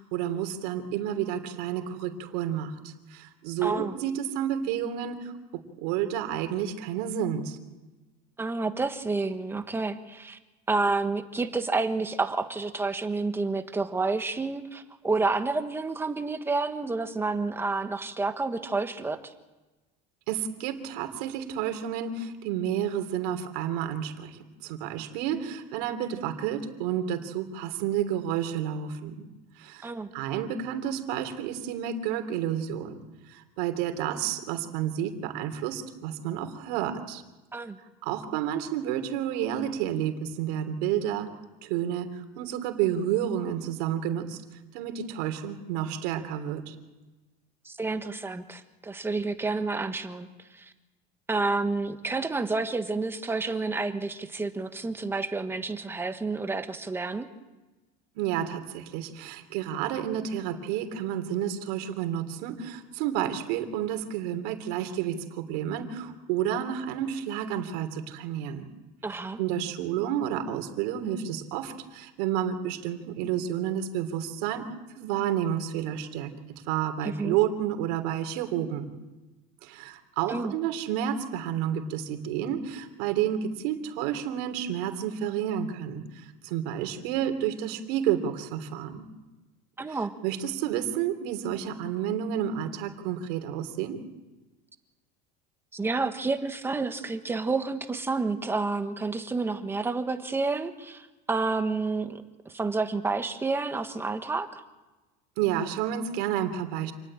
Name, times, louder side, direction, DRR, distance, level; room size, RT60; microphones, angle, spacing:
voice 1, 0.0-7.6 20.3-29.3 29.6-37.2 38.0-41.3 41.6-44.4 44.7-46.7 58.1-68.7 69.4-74.7 75.0-78.9 79.6-89.1 89.9-90.0 90.2-94.0 105.4-106.9, right 10 dB, 70° right, 7 dB, 3.3 m, -30 dB
voice 2, 3.6-4.0 8.4-10.4 10.7-19.3 29.8-30.1 37.5-37.8 47.6-50.7 51.3-57.3 69.0-69.4 77.0-77.4 80.3-80.5 89.8-90.1 95.7-104.6, right 3 dB, 10° right, 7 dB, 1.4 m, -29 dB
28.0 x 19.5 x 8.9 m, 1.1 s
cardioid pair, 155°, 20 cm